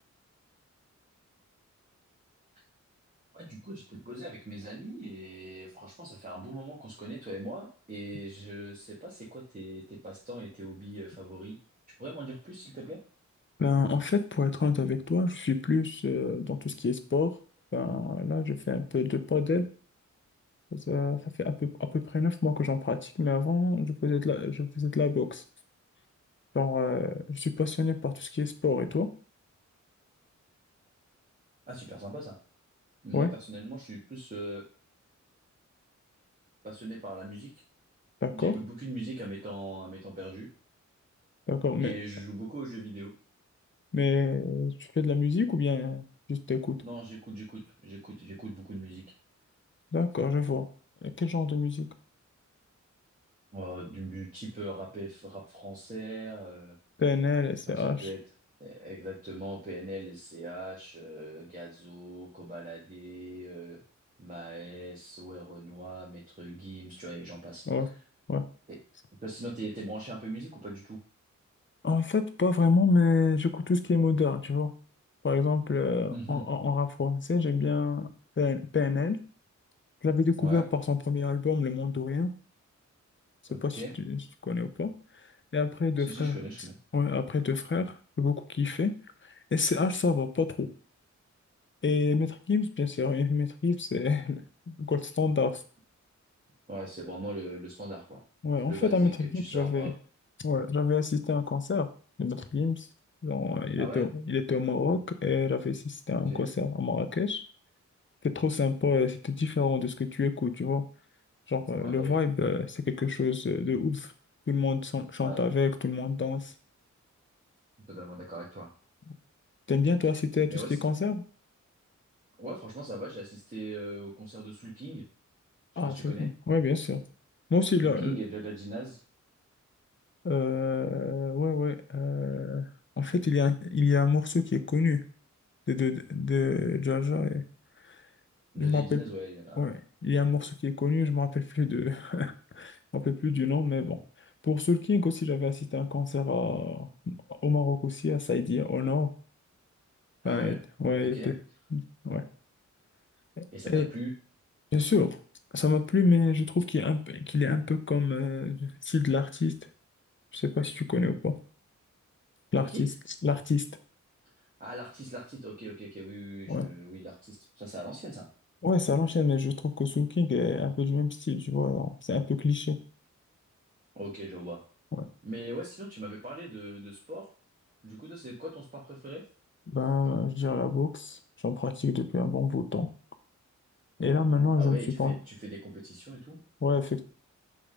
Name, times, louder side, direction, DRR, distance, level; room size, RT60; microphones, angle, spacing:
voice 1, 3.3-11.6 12.0-13.0 31.7-32.4 33.0-34.7 36.6-37.5 38.3-40.5 41.8-43.1 46.8-49.1 53.5-56.7 57.7-58.2 58.6-63.8 64.2-67.9 68.7-68.8 69.2-71.0 76.1-76.4 80.4-80.7 83.5-83.9 86.0-86.8 96.7-98.2 98.7-99.9 103.8-104.0 106.1-106.5 111.8-112.2 115.2-115.4 117.9-118.7 120.5-120.8 122.4-125.1 125.8-126.3 127.8-129.0 138.5-139.7 150.2-150.6 151.1-151.3 153.5-154.1 162.5-162.8 164.6-168.3 174.0-174.6 175.2-177.3 177.8-179.2 184.5-186.4, right 1 dB, 25° right, -4 dB, 1.8 m, -40 dB
voice 2, 13.6-17.3 17.7-19.6 20.7-25.4 26.5-29.1 33.1-33.3 38.2-38.6 41.5-41.9 43.9-46.8 49.9-50.7 51.0-51.9 57.0-58.1 67.7-67.9 68.3-68.5 71.8-74.7 75.2-78.1 78.4-79.2 80.0-82.3 83.6-84.9 85.5-86.4 86.9-88.9 89.5-90.7 91.8-94.4 94.7-95.6 98.4-99.9 100.4-101.9 102.2-102.9 103.2-107.4 108.2-110.8 111.5-114.1 114.5-116.5 119.7-121.2 125.8-127.0 127.5-128.2 130.2-132.7 133.0-135.0 135.7-137.4 138.6-139.0 139.6-139.7 140.0-144.0 144.4-147.2 147.4-149.1 150.2-151.3 151.7-152.2 153.4-153.9 154.7-155.2 155.5-159.6 160.3-161.4 162.5-162.9 163.2-163.6 166.5-166.7 168.6-172.8 174.9-175.1 179.7-182.9 184.0-185.1 186.6-187.0, left 4 dB, 40° left, 10 dB, 0.8 m, -28 dB
6.8 x 3.8 x 5.2 m, 0.42 s
wide cardioid pair, 85°, 30 cm